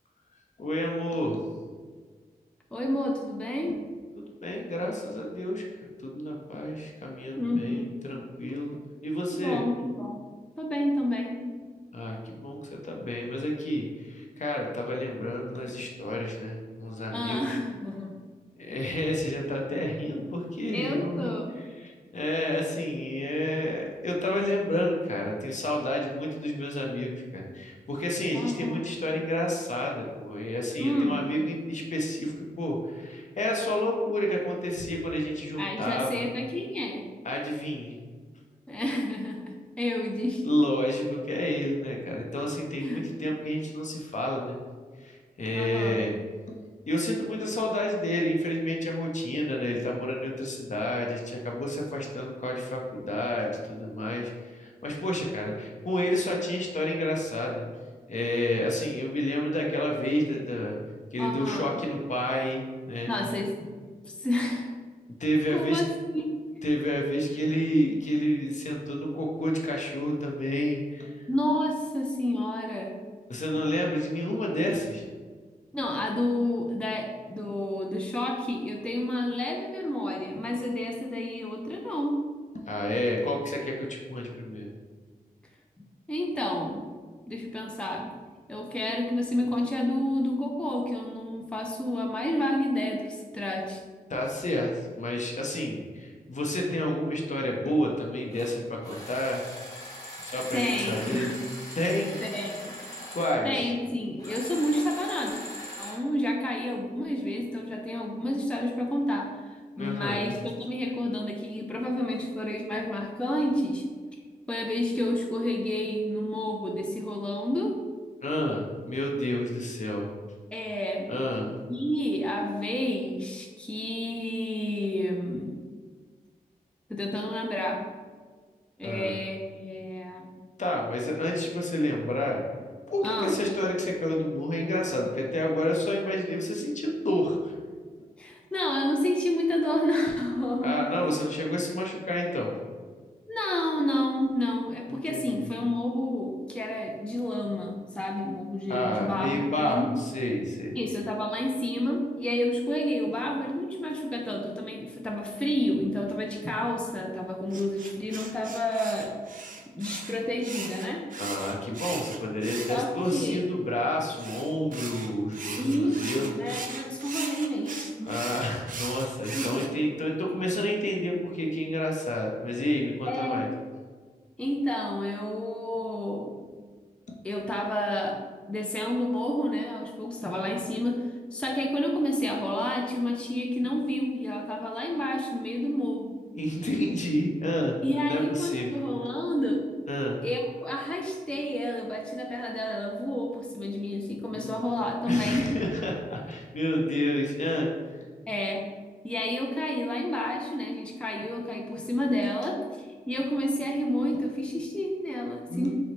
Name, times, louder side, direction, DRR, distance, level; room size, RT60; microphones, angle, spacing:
voice 1, 0.6-1.4 4.2-8.8 9.0-9.6 11.9-17.6 18.6-21.3 21.8-36.3 37.2-38.0 40.4-44.6 45.0-46.1 46.9-57.6 58.1-60.7 61.1-63.1 65.2-65.8 66.6-71.1 73.3-75.0 82.7-84.7 94.1-99.4 100.2-101.3 101.8-102.1 103.1-103.7 109.8-110.2 118.2-120.1 121.1-121.6 128.8-129.1 130.6-132.4 132.9-137.5 140.6-142.6 144.9-145.4 148.7-150.7 161.2-166.3 168.0-173.5 177.1-177.2 186.4-188.8 189.9-190.2 194.3-194.6 195.1-197.7 205.5-205.7, left 1 dB, 50° left, 0 dB, 0.6 m, -30 dB
voice 2, 2.7-3.8 7.4-8.0 9.3-10.2 10.6-11.4 17.1-18.1 20.7-21.6 28.3-28.8 30.8-31.3 35.6-37.1 38.7-40.5 42.8-43.1 45.5-46.1 61.2-61.7 63.1-63.8 64.0-64.7 65.5-65.8 66.1-66.4 71.3-72.9 75.7-82.2 86.1-87.0 87.3-88.1 88.5-93.8 100.5-101.4 102.2-102.7 103.4-105.3 105.8-113.8 114.5-117.7 120.5-121.2 121.7-125.5 126.9-127.8 128.8-130.3 133.0-133.4 138.2-140.8 143.3-149.9 150.8-159.1 159.7-161.1 162.7-163.5 165.6-168.4 169.3-170.0 173.1-173.5 174.4-176.4 177.2-178.2 178.5-186.1 187.8-189.6 190.2-195.4 198.3-198.6 199.0-205.7, left 1 dB, 5° left, 0 dB, 0.4 m, -30 dB
sound 1, 98.3-98.5 98.8-103.3 104.2-106.0, equal, 25° left, 1.1 m, -41 dB
sound 2, 157.5-163.3 164.2-169.7, right 4 dB, 60° right, 0.4 m, -38 dB
3.8 x 2.1 x 3.0 m, 1.5 s
cardioid pair, 50°, 16 cm